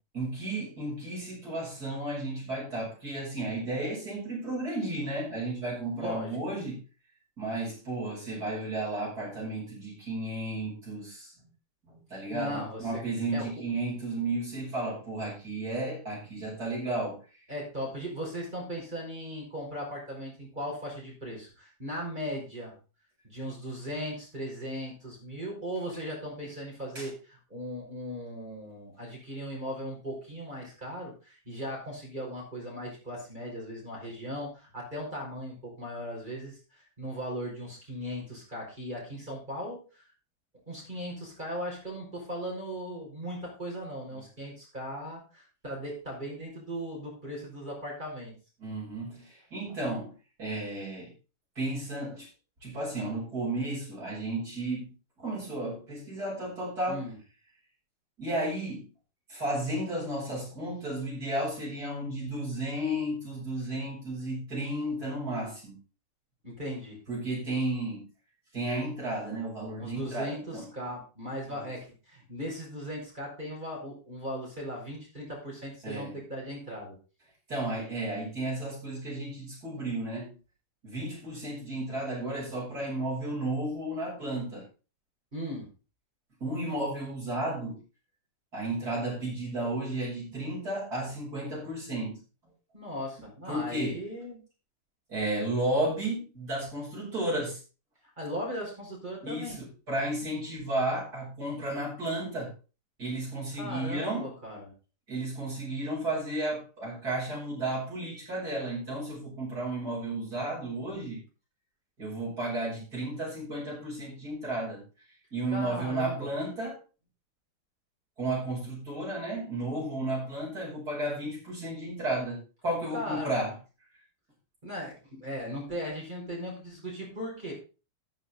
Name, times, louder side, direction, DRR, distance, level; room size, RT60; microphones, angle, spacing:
voice 1, 0.1-6.8 7.4-11.3 11.8-17.2 26.9-27.1 44.1-44.2 48.6-50.1 50.4-51.1 51.6-52.3 52.6-57.0 58.2-58.9 59.3-65.8 67.1-68.1 68.5-70.7 71.5-71.7 75.8-76.2 77.5-80.3 80.8-84.6 86.4-87.8 88.5-92.2 93.5-94.0 95.1-97.6 99.2-102.5 103.0-104.3 105.1-111.2 112.0-114.8 115.3-116.8 118.2-123.6, right 1 dB, 55° right, -5 dB, 7.9 m, -33 dB
voice 2, 5.9-6.3 12.3-13.0 13.3-13.5 17.5-22.8 23.2-27.1 27.5-36.6 37.0-39.8 40.7-48.3 56.9-57.1 66.4-67.0 69.8-77.0 85.3-85.7 92.7-94.4 98.2-99.6 103.6-104.7 115.5-116.3 122.9-123.3 124.6-127.5, equal, 25° right, -3 dB, 5.9 m, -38 dB
14.5 x 7.9 x 3.9 m, 0.32 s
omnidirectional pair, 2.0 m